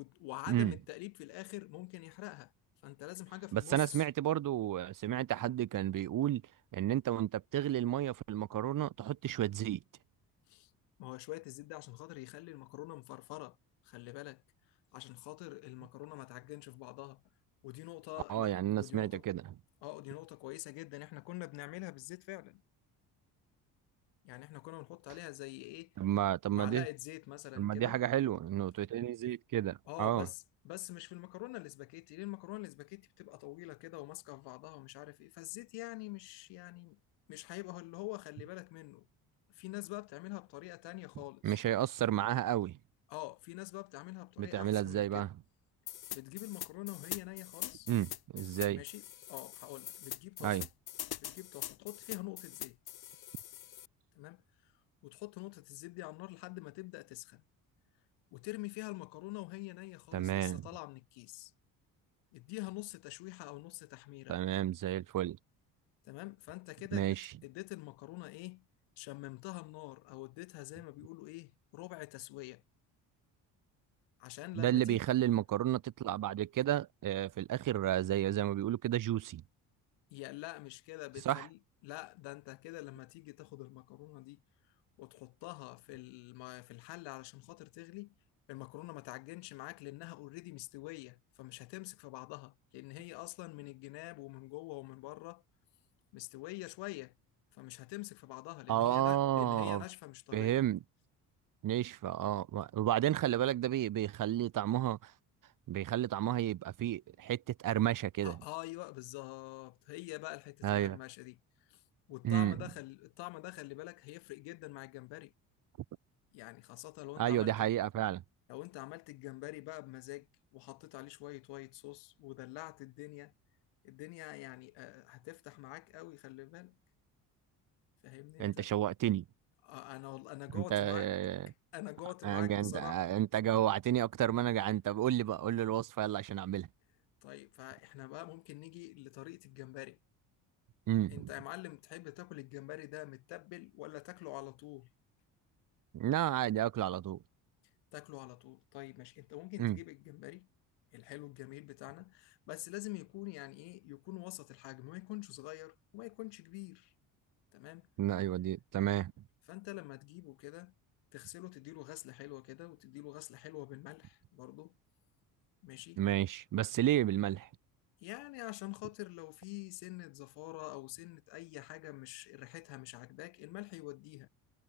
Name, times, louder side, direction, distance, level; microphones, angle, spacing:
voice 1, 0.0-2.5 2.8-4.0 10.5-10.7 11.0-13.6 13.8-14.4 14.9-17.2 17.6-19.2 19.8-22.6 24.2-25.9 26.5-28.0 29.9-37.0 37.3-39.0 39.5-41.6 43.1-45.3 46.1-47.9 48.7-50.7 51.2-52.8 54.2-54.4 55.0-57.4 58.3-61.5 62.3-64.4 66.0-68.6 69.0-72.6 74.2-75.0 80.1-84.4 85.0-88.1 88.5-95.4 96.1-97.1 97.5-100.6 108.2-111.4 111.7-111.8 112.1-115.3 116.3-117.7 118.5-120.3 120.5-123.3 123.8-126.8 128.0-128.7 129.6-131.1 131.7-133.0 137.2-140.0 141.1-144.9 147.9-150.5 150.9-156.9 157.5-157.9 159.5-160.7 161.1-164.7 165.6-166.0 168.0-174.3, left 23 dB, 80° left, 4.4 m, -46 dB
voice 2, 3.5-6.4 6.7-9.8 18.3-19.5 26.0-26.8 27.6-30.3 41.4-42.8 44.4-45.3 47.9-48.8 50.4-50.6 60.1-60.7 64.3-65.4 66.9-67.3 74.5-79.4 81.2-81.5 98.7-99.8 100.3-100.8 101.6-105.1 105.7-108.4 110.6-111.0 112.2-112.6 117.2-118.2 128.4-129.2 130.5-131.5 132.2-136.7 140.9-141.3 145.9-147.2 149.6-149.8 158.0-159.1 166.0-167.5, right 12 dB, 50° right, 0.9 m, -32 dB
sound 1, 45.9-53.9, left 13 dB, 60° left, 3.1 m, -44 dB
supercardioid pair, 80°, 41 cm